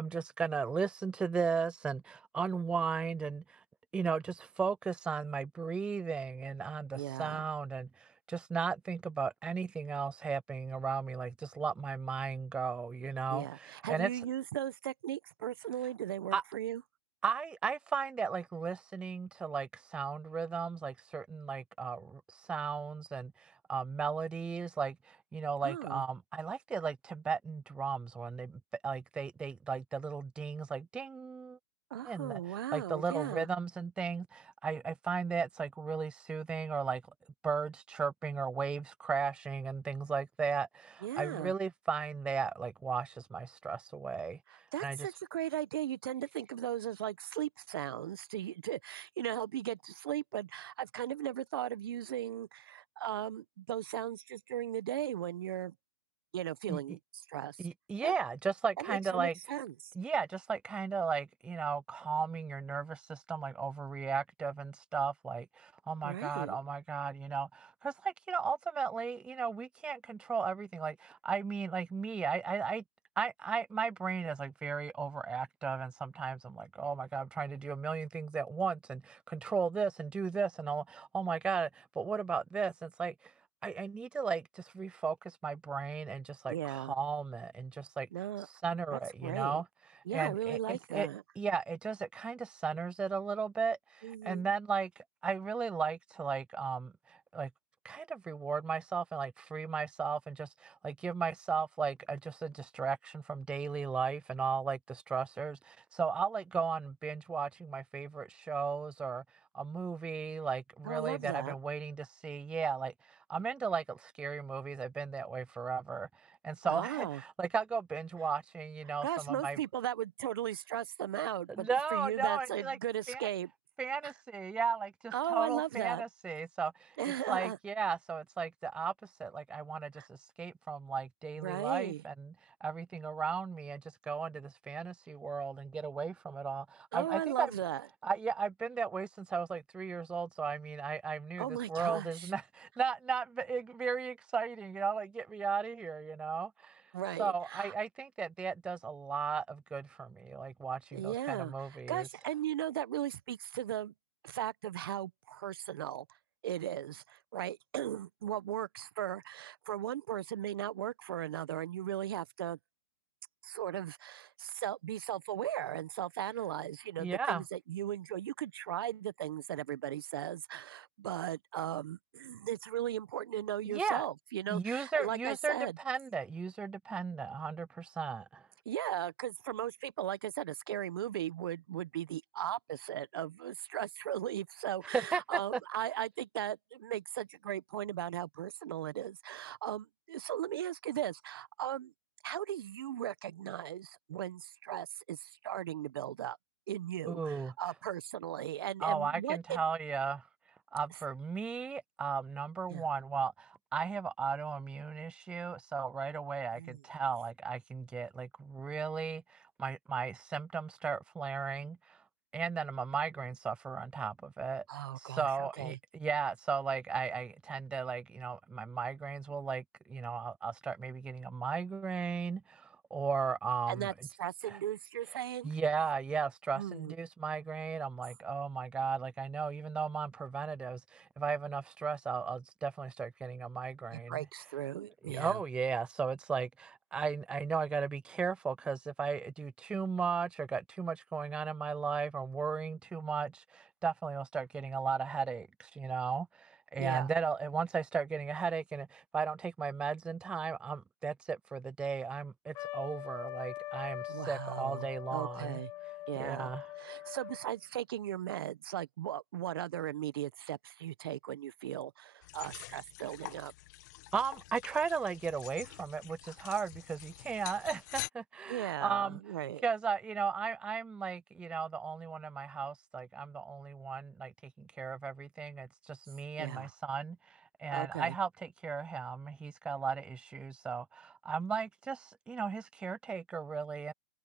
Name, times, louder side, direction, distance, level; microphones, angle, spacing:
voice 1, 0.0-3.6 3.9-14.1 16.3-16.4 17.2-31.6 32.0-32.4 32.7-37.0 37.4-45.1 56.7-56.8 57.6-59.3 60.0-72.8 73.2-83.3 83.6-88.1 88.6-89.6 90.1-91.1 91.4-97.5 97.8-109.2 109.5-119.6 121.6-122.8 123.1-123.2 123.8-127.0 127.3-132.3 132.6-137.5 138.0-146.8 147.2-152.1 167.0-167.4 173.7-174.0 174.5-175.6 175.8-178.4 184.9-185.6 197.1-197.5 198.8-200.3 200.7-212.0 212.3-214.6 215.0-223.9 224.5-224.6 225.4-234.2 235.1-255.6 256.2-256.7 264.1-269.2 269.6-274.3 274.6-283.9, right 6 dB, 5° right, 0.5 m, -36 dB
voice 2, 6.9-7.4 13.3-16.8 25.6-26.0 31.9-33.5 41.0-41.5 44.5-55.7 56.3-57.0 57.3-57.7 58.0-58.1 58.8-59.9 66.0-66.6 86.5-86.9 88.1-88.5 88.9-89.6 90.1-91.2 94.0-94.4 110.8-111.5 116.6-117.2 119.0-123.5 124.0-124.1 125.1-126.0 127.0-127.6 130.0-130.1 131.4-132.0 136.9-137.9 141.4-142.3 146.9-147.7 150.9-153.9 154.2-156.1 156.4-162.6 163.4-175.8 178.6-191.9 192.2-196.4 196.7-199.6 202.7-202.8 206.6-206.8 214.7-215.8 223.7-223.9 224.2-225.5 226.5-226.9 228.0-228.1 233.9-235.4 246.8-247.1 254.1-255.7 256.1-263.5 268.5-269.6 276.4-276.7 277.7-278.1, right 12 dB, 60° right, 1.4 m, -37 dB
Trumpet, 252.5-257.6, left 17 dB, 20° left, 0.7 m, -43 dB
sound 1, 262.2-268.1, left 19 dB, 45° left, 1.6 m, -46 dB
hypercardioid pair, 150°, 14 cm